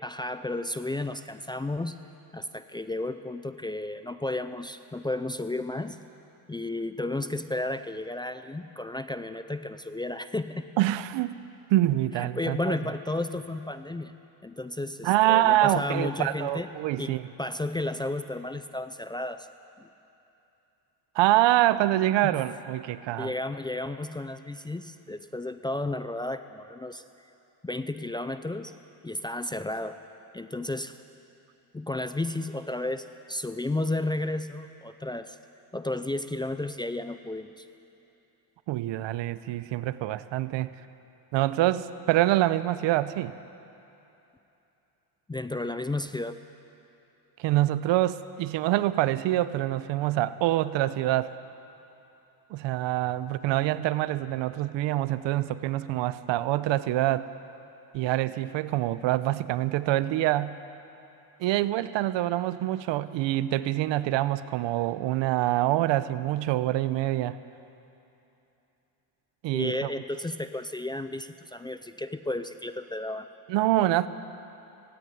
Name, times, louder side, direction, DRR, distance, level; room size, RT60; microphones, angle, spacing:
voice 1, 0.0-2.0 2.3-6.0 6.5-10.6 12.2-14.1 14.4-16.7 17.0-19.5 19.8-19.9 22.2-22.4 23.2-27.0 27.6-28.7 29.0-30.0 30.3-31.0 31.7-35.4 35.7-37.7 45.3-46.4 69.5-73.3, left 2 dB, 10° left, 10 dB, 0.5 m, -33 dB
voice 2, 10.8-11.4 11.7-12.7 15.0-17.3 21.1-23.3 38.7-40.7 41.3-43.3 47.4-51.4 52.5-57.3 57.9-60.6 61.4-67.4 69.4-69.8 73.5-74.1, right 14 dB, 65° right, 15 dB, 0.8 m, -25 dB
17.0 x 17.0 x 9.5 m, 2.9 s
cardioid pair, 115°, 47 cm